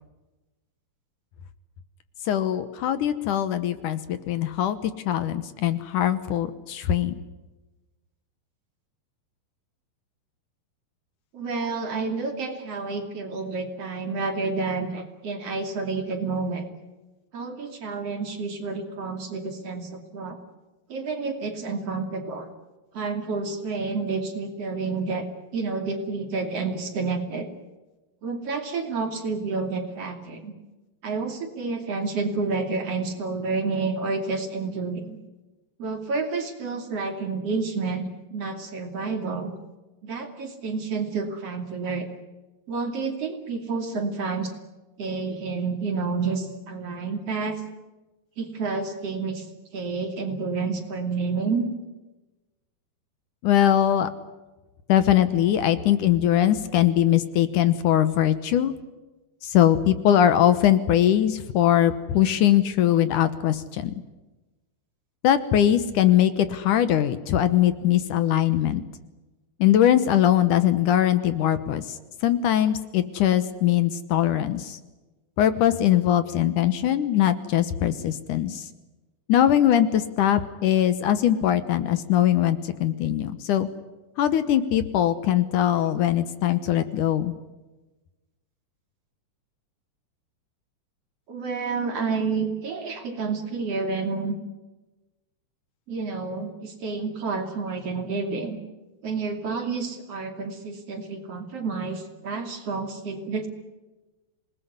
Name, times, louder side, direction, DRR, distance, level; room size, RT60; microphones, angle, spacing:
voice 1, 2.3-7.2 53.4-54.1 54.9-58.7 59.4-63.9 65.2-68.8 69.6-72.0 72.2-74.8 75.4-78.7 79.3-83.7 84.2-87.4, left 11 dB, 70° left, 12 dB, 2.5 m, -21 dB
voice 2, 11.3-16.7 17.3-20.4 20.9-22.5 22.9-25.3 25.5-27.5 28.2-30.5 31.0-35.2 35.8-38.0 38.3-39.5 40.0-42.1 42.7-44.5 45.0-47.6 48.4-49.5 49.7-51.7 91.3-94.3 95.9-98.6 99.0-103.5, right 4 dB, 45° right, 5 dB, 3.5 m, -29 dB
27.0 x 20.0 x 9.6 m, 1.1 s
omnidirectional pair, 4.0 m